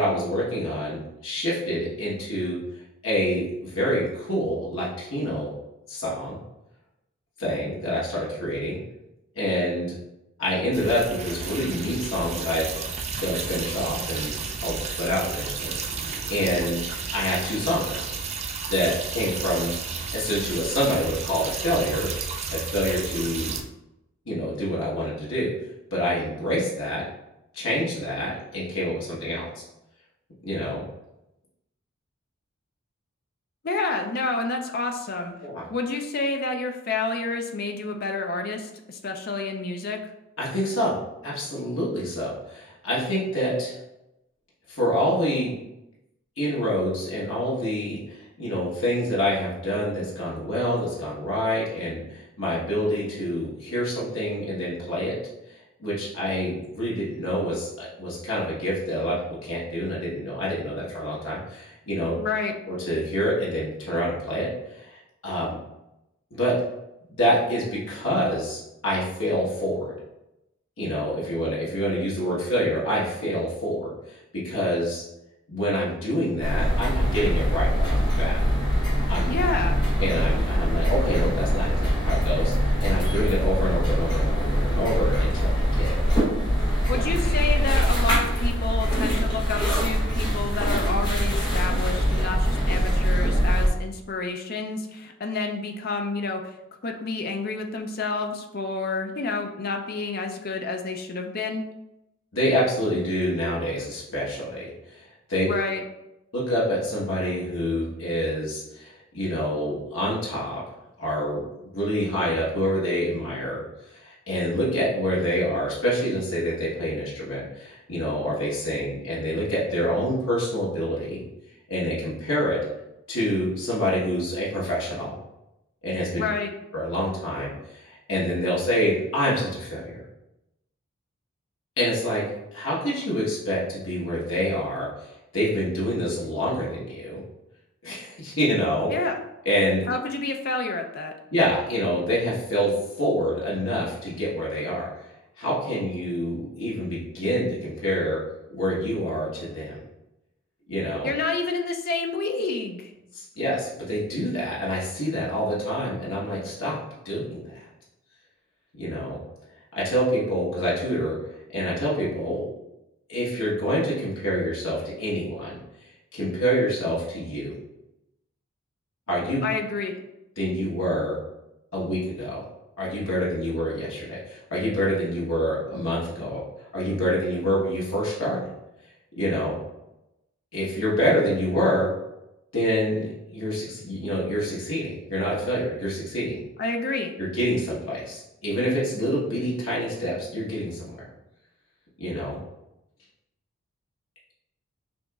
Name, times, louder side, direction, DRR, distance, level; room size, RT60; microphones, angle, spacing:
voice 1, 0.0-2.6 3.0-5.5 5.9-6.4 7.4-8.8 9.3-9.9 10.4-12.8 13.2-14.3 14.6-16.8 17.1-18.0 18.7-19.7 20.1-22.1 22.5-23.6 24.3-25.5 25.9-27.0 27.5-29.6 30.4-30.8 35.4-35.6 40.4-40.9 41.2-43.7 44.7-45.6 46.4-55.2 55.8-62.1 62.7-65.6 66.3-66.5 67.2-69.9 70.8-74.2 74.4-75.0 75.5-78.4 79.1-79.3 80.0-86.0 102.3-105.5 106.3-110.6 111.0-111.4 111.7-113.6 113.9-121.2 121.7-122.6 123.1-125.1 125.8-126.2 126.7-130.0 131.8-132.2 132.5-135.1 135.3-137.2 137.8-138.9 139.4-139.9 141.3-142.7 143.0-144.9 145.4-148.2 148.5-149.8 150.7-151.1 153.1-157.6 158.8-159.2 159.7-161.1 161.5-162.5 163.1-165.6 166.1-167.5 169.1-169.4 170.4-171.1 171.7-172.4 172.8-176.4 176.7-178.5 179.2-179.5 180.5-181.9 182.5-186.4 187.2-191.1 192.0-192.4, equal, 80° left, -6 dB, 1.2 m, -27 dB
sound 1, 10.7-23.6, right 5 dB, 30° right, 0.4 m, -32 dB
voice 2, 33.6-35.3 35.7-40.0 62.2-62.5 79.3-79.8 86.9-96.5 96.8-101.6 105.5-105.8 126.2-126.5 138.9-139.2 139.9-141.1 151.0-152.9 169.4-170.0 186.6-187.1, left 3 dB, 45° left, 4 dB, 0.5 m, -29 dB
sound 2, 76.4-93.7, equal, 20° left, 1.0 m, -23 dB
6.1 x 3.0 x 2.4 m, 0.90 s
head